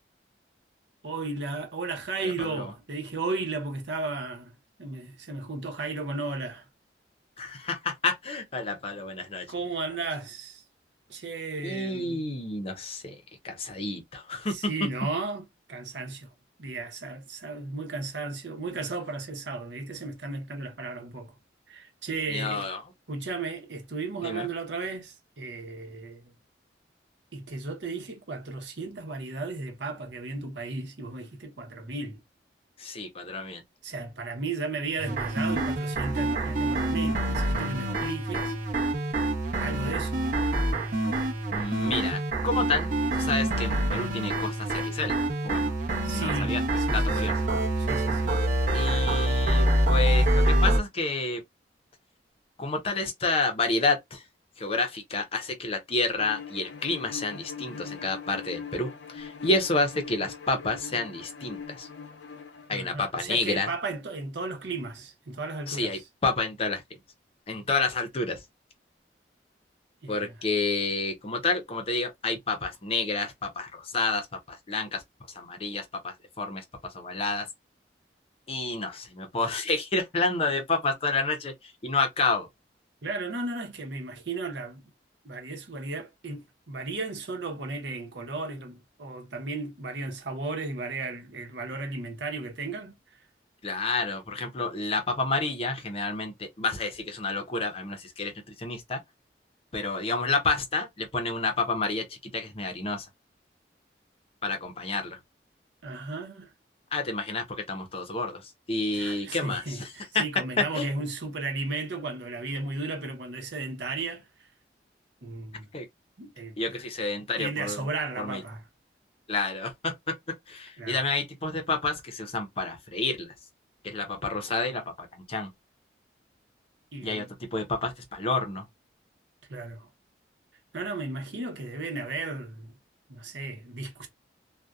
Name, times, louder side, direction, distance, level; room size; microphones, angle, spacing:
voice 1, 1.0-6.7 9.5-10.6 11.1-12.2 14.5-16.3 16.6-21.4 21.7-22.7 23.1-26.3 27.3-32.2 33.8-38.5 39.6-40.2 46.0-47.3 47.8-48.4 62.7-66.1 70.0-70.4 83.0-84.9 85.2-92.9 105.8-106.5 108.9-114.3 115.2-115.7 116.2-116.8 117.4-118.7 120.8-121.0 126.9-127.3 129.5-129.9 130.7-132.8 133.1-134.1, right 3 dB, 85° right, 0.8 m, -35 dB
voice 2, 2.2-2.7 7.4-9.5 11.6-13.2 13.4-14.5 22.3-22.8 24.2-24.5 32.8-33.6 41.5-45.7 46.1-46.6 46.9-47.3 48.7-51.4 52.6-54.2 54.6-61.9 62.7-63.7 65.7-66.8 67.5-68.4 70.1-75.0 75.4-76.6 76.9-77.5 78.5-81.5 81.8-82.5 93.6-98.3 98.6-99.0 99.7-103.1 104.4-105.2 106.9-108.4 108.7-109.9 110.1-110.2 110.7-110.9 115.7-115.8 116.6-117.8 118.2-118.4 119.3-119.9 120.5-123.3 123.8-125.5 127.0-127.2 127.5-128.6, left 3 dB, 35° left, 0.5 m, -29 dB
sound 1, 35.0-50.8, right 1 dB, 45° right, 0.7 m, -26 dB
Bowed string instrument, 56.1-62.7, left 5 dB, 90° left, 0.6 m, -41 dB
2.6 x 2.1 x 2.3 m
head